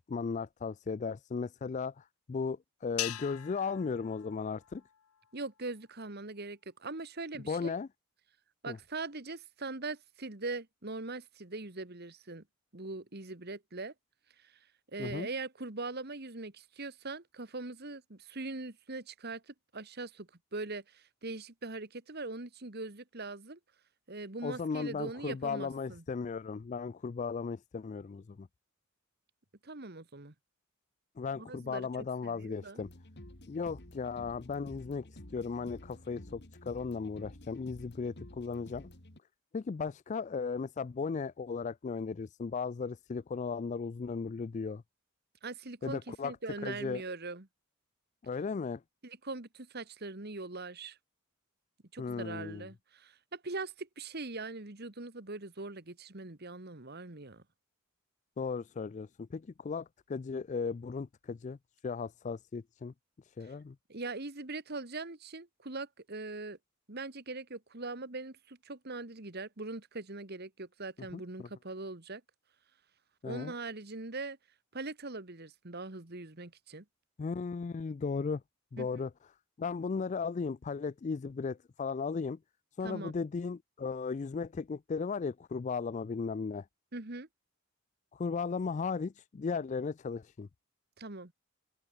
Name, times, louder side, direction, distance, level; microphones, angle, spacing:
voice 1, 0.0-4.8 7.3-7.9 8.7-8.8 15.0-15.3 24.4-28.5 31.2-32.9 33.5-38.9 39.5-44.8 45.8-46.3 46.6-47.0 48.2-48.8 52.0-52.7 58.4-61.6 61.8-62.9 63.4-63.8 71.1-71.5 73.2-73.5 77.2-78.4 78.7-79.1 79.6-82.4 82.8-86.7 88.1-90.5, left 5 dB, 35° left, 0.3 m, -36 dB
sound 1, 3.0-5.4, left 15 dB, 85° left, 0.7 m, -42 dB
voice 2, 5.3-7.8 8.6-12.4 12.7-13.9 14.4-14.5 14.9-23.6 24.1-26.0 29.6-30.3 31.4-31.9 32.2-32.8 45.4-47.5 49.0-51.0 51.9-57.4 63.4-63.5 63.9-66.6 66.9-72.2 73.2-74.4 74.7-76.8 78.8-78.9 82.8-83.1 86.9-87.3 91.0-91.3, right 3 dB, 50° right, 1.9 m, -41 dB
sound 2, 32.8-39.2, left 1 dB, 50° left, 2.9 m, -51 dB
head